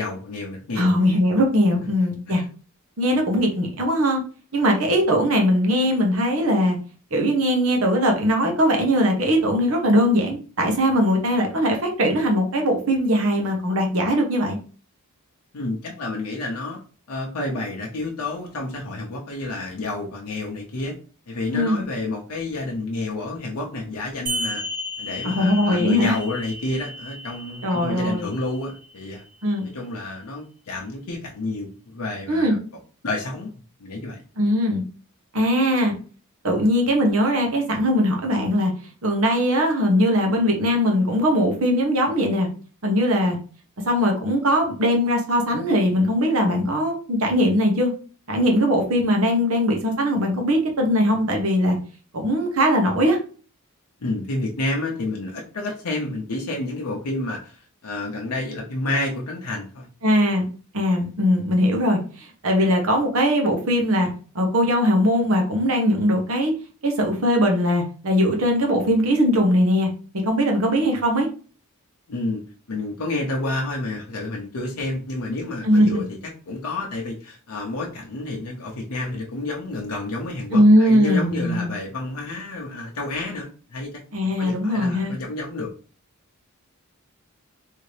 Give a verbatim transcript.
Giàu, nghèo được nghèo. Ờ, nghèo nghèo rất nghèo, ừm, chà, nghe nó cũng nghiệt ngã quá ha. Nhưng mà cái ý tưởng này mình nghe mình thấy là, kiểu như, nghe nghe từ cái lời bạn nói có vẻ như là cái ý tưởng này rất là đơn giản, tại sao mà người ta lại có thể phát triển nó thành một cái bộ phim dài mà còn đoạt giải được như vậy? Ừm, chắc là mình nghĩ là nó, ơ, phơi bày ra cái yếu tố trong xã hội Hàn Quốc á, như là giàu và nghèo này kia á. Tại vì nó nói Ừm. về một cái gia đình nghèo ở Hàn Quốc nè, giả danh là để Ồ, mà là vậy người hả? giàu, này kia đó, ở trong trong Trời gia đình ơi! thượng lưu á. Thì, à, nói Ừm. chung là nó chạm đến khía cạnh nhiều về về Ừm. cuộc đời sống, mình nghĩ như vậy. Ừm. À, tự nhiên cái mình nhớ ra cái sẵn hơn mình hỏi bạn là gần đây á, hình như là bên Việt Nam mình cũng có bộ phim giống giống vậy nè, hình như là xong rồi cũng có đem ra so sánh thì mình không biết là bạn có trải nghiệm này chưa? Trải nghiệm cái bộ phim mà đang đang bị so sánh hông? Bạn có biết cái tin này hông? Tại vì là cũng khá là nổi á. Ừm, phim Việt Nam á thì mình ít rất ít xem, mình chỉ xem những cái bộ phim mà, ờ, gần đây như là phim Mai của Trấn Thành thôi. À, à, ừm, mình hiểu rồi. Tại vì là có một cái bộ phim là, ờ, Cô dâu hào môn và cũng đang nhận được cái cái sự phê bình là là dựa trên cái bộ phim Ký sinh trùng này nè, thì không biết là bạn có biết hay không ấy? Ừm, mình có nghe ta qua thôi mà thật sự mình chưa xem, nhưng mà nếu mà có dựa thì chắc cũng có, tại vì, ờ, bối cảnh thì nó ở Việt Nam thì nó cũng giống gần gần giống với Hàn Quốc, lại giống Ừm, giống như là ừm. về văn hóa, à, châu Á nữa, thấy chắc có À, thể đúng phải rồi là ha. có giống giống được.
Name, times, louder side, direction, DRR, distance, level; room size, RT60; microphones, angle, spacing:
voice 1, 0.0-1.1 2.3-2.5 15.5-16.8 17.1-21.0 21.3-24.6 25.0-29.2 29.7-32.6 33.0-34.2 54.0-59.9 72.1-72.4 72.7-76.2 76.5-84.0 84.4-85.7, left 2 dB, 85° left, -1 dB, 0.7 m, -30 dB
voice 2, 0.7-2.4 3.0-4.2 4.5-6.8 7.1-14.6 21.5-21.8 25.2-26.1 27.6-28.3 29.4-29.7 32.3-32.6 34.4-34.8 35.3-35.9 36.4-38.7 39.0-42.5 42.8-43.4 43.8-47.9 48.3-51.8 52.1-53.2 60.0-60.5 60.7-64.1 64.3-66.5 66.8-69.9 70.2-71.3 75.6-76.0 80.5-81.7 84.1-85.1, equal, 65° right, 2 dB, 1.0 m, -20 dB
sound 1, 24.3-29.3, equal, 40° right, 1.3 m, -34 dB
3.3 x 2.7 x 3.2 m, 0.39 s
head